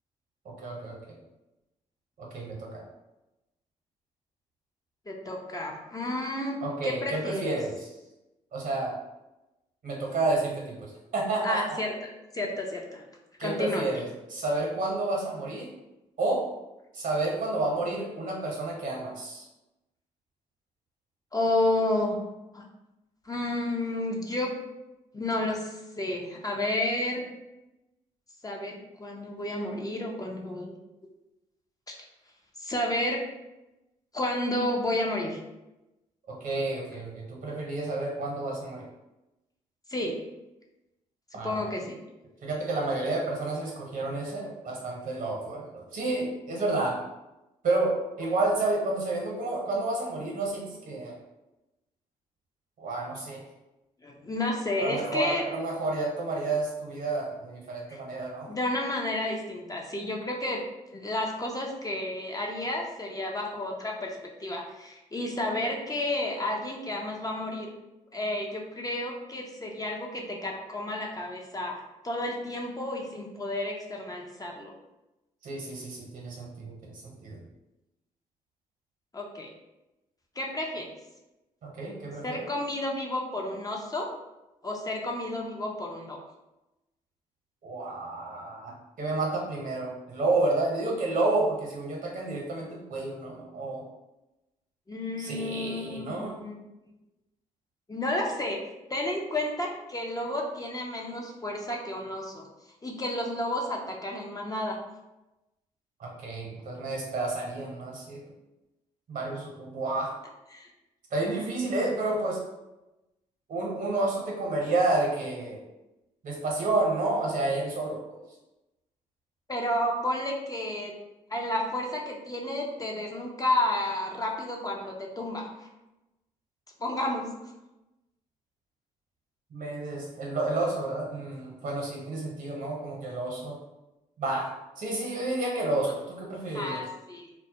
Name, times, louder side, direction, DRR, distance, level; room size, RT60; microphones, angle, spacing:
voice 1, 0.4-1.2 2.2-2.8 6.6-7.7 8.5-8.9 9.8-11.8 13.4-15.7 16.2-16.4 16.9-19.4 36.3-38.8 41.3-41.7 42.4-47.0 47.6-51.1 52.8-53.4 54.8-58.6 75.4-77.4 81.6-82.4 87.6-93.8 95.2-96.4 106.0-108.2 109.1-110.1 111.1-112.4 113.5-115.6 116.2-118.2 129.5-133.6 134.2-134.5 134.8-136.8, right 2 dB, 55° right, -1 dB, 0.8 m, -30 dB
voice 2, 5.1-7.5 11.4-11.9 12.3-13.0 13.4-13.8 21.3-22.2 22.5-22.6 23.3-24.5 25.1-27.2 28.4-30.7 31.9-32.0 32.6-33.2 34.1-35.4 39.9-40.1 41.3-42.0 54.0-55.4 57.9-58.0 58.5-60.6 60.9-67.7 68.1-74.7 79.1-79.5 80.4-80.9 82.2-84.1 84.6-86.2 94.9-96.6 97.9-98.6 98.9-102.4 102.8-104.8 110.5-110.7 119.5-120.9 121.3-125.7 126.8-127.3 136.5-137.3, left 1 dB, 20° left, 0 dB, 0.5 m, -31 dB
2.1 x 2.0 x 2.8 m, 0.97 s
hypercardioid pair, 50°, 16 cm